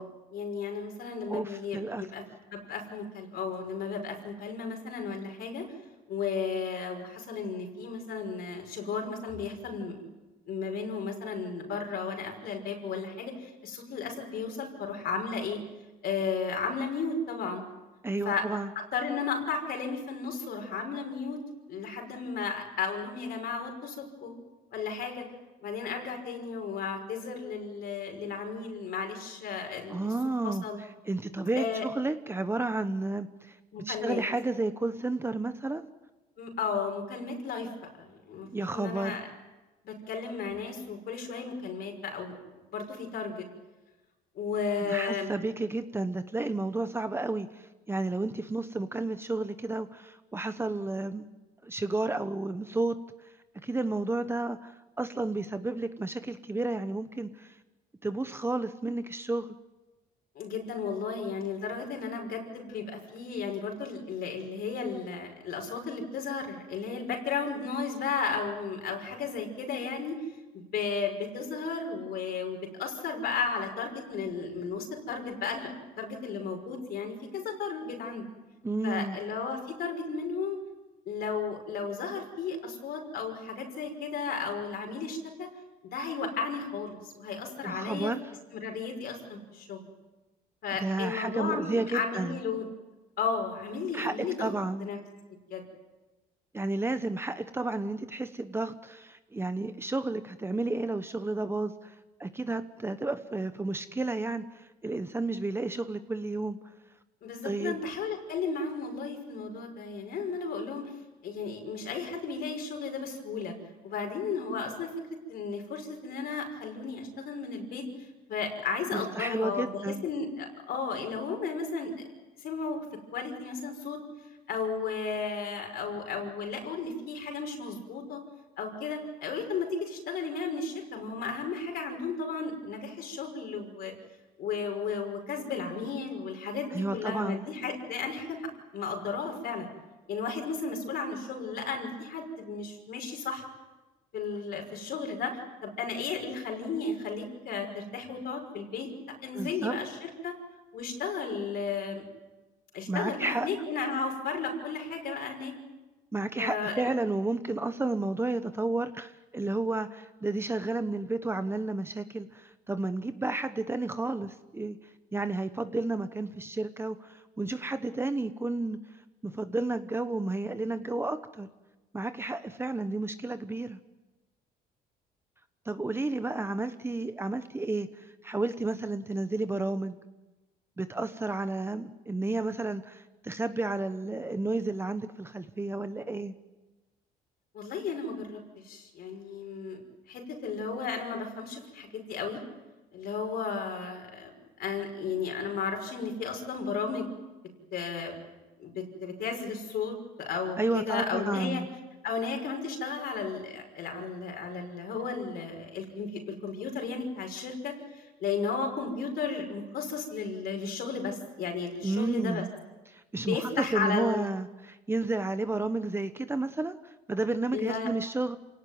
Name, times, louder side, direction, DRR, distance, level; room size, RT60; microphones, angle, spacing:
voice 1, 0.0-2.2 2.5-5.7 6.1-10.0 10.5-15.6 16.0-17.6 18.2-18.4 18.8-21.4 21.7-24.3 24.7-25.2 25.6-30.1 30.4-30.8 31.6-31.9 33.7-34.2 36.4-37.7 37.9-39.3 39.8-43.4 44.3-45.3 60.4-70.2 70.5-75.7 76.0-78.2 78.8-80.6 81.1-85.5 85.9-88.1 88.5-89.9 90.6-92.7 93.2-94.5 94.8-95.0 95.5-95.6 107.2-110.9 111.2-113.5 113.8-114.9 115.3-117.9 118.3-122.0 122.4-122.9 123.1-124.0 124.5-128.2 128.6-133.9 134.4-138.5 138.7-139.7 140.1-143.4 144.1-150.4 150.7-152.0 152.7-155.5 156.4-156.9 187.5-189.8 190.1-192.4 192.9-194.3 194.6-197.1 197.7-198.2 198.6-201.6 202.0-212.4 213.2-214.3 217.5-217.9, left 5 dB, 65° left, 3 dB, 5.9 m, -34 dB
voice 2, 1.3-2.1 18.0-18.7 29.9-30.6 31.0-33.6 33.8-35.9 38.5-39.2 44.8-51.3 51.6-53.0 53.6-57.6 58.0-59.6 78.6-79.2 87.6-88.2 90.8-92.4 93.9-94.1 94.4-94.9 96.5-101.9 102.2-106.6 107.4-107.8 118.9-120.0 136.7-137.4 149.3-149.7 152.9-153.5 156.1-164.8 165.1-168.8 169.2-171.5 171.9-173.8 175.6-180.0 180.8-186.3 200.6-201.7 211.8-212.5 212.9-218.4, right 2 dB, 15° right, 10 dB, 1.1 m, -32 dB
27.5 x 18.0 x 9.4 m, 1.2 s
cardioid pair, 110°, 17 cm